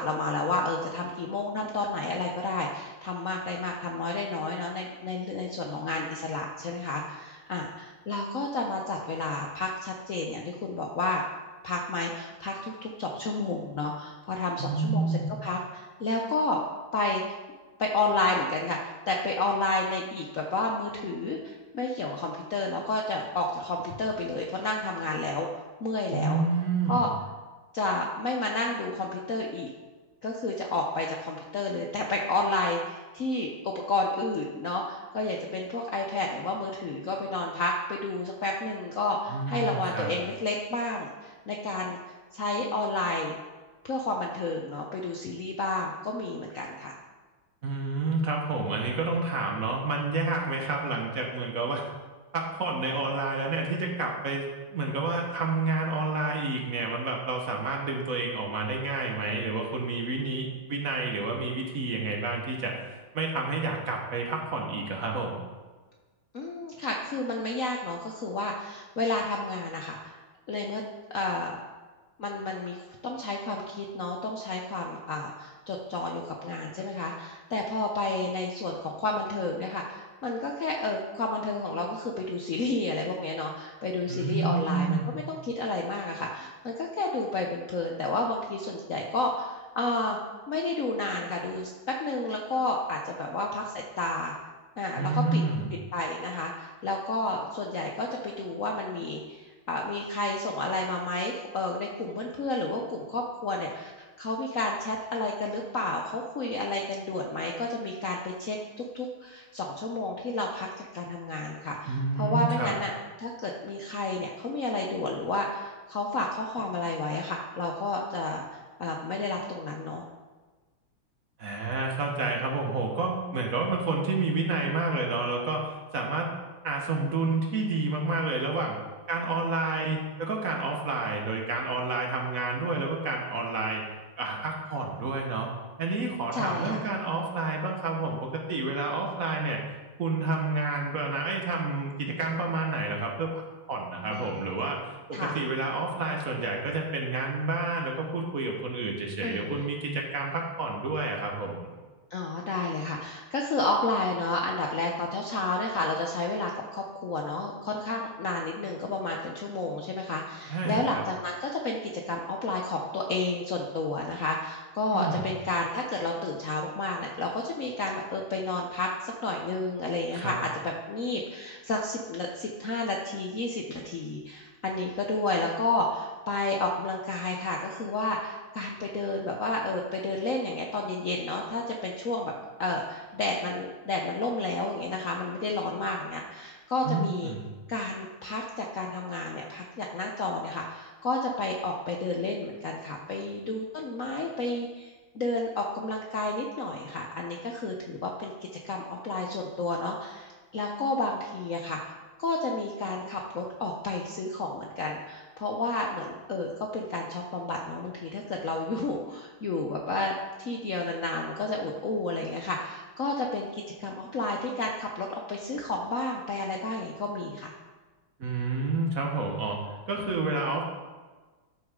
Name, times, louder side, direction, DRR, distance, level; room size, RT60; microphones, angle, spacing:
voice 1, 0.0-11.2 11.6-16.6 16.9-17.4 17.8-26.4 26.9-27.1 27.7-29.7 30.2-43.4 43.8-46.9 66.3-70.2 70.5-70.8 71.1-71.6 72.2-90.2 90.5-91.7 92.0-94.3 94.8-95.4 95.9-112.9 113.2-120.0 136.3-136.8 144.1-144.4 145.1-145.4 149.2-149.6 152.1-182.3 182.6-187.3 187.7-198.3 198.6-210.1 210.4-217.5, left 2 dB, 70° left, 1 dB, 0.7 m, -31 dB
voice 2, 14.6-15.3 26.1-27.0 39.3-40.1 47.6-51.9 52.3-62.8 63.1-65.4 84.1-85.1 95.0-95.7 111.9-112.7 121.4-125.6 125.9-126.3 126.6-128.8 129.1-133.8 134.2-135.5 135.8-139.6 140.0-143.4 143.7-144.8 145.1-151.7 160.5-161.0 164.9-165.3 170.1-170.4 186.8-187.5 218.2-220.6, right 3 dB, 45° right, 1 dB, 1.4 m, -29 dB
12.5 x 6.2 x 3.6 m, 1.3 s
omnidirectional pair, 2.3 m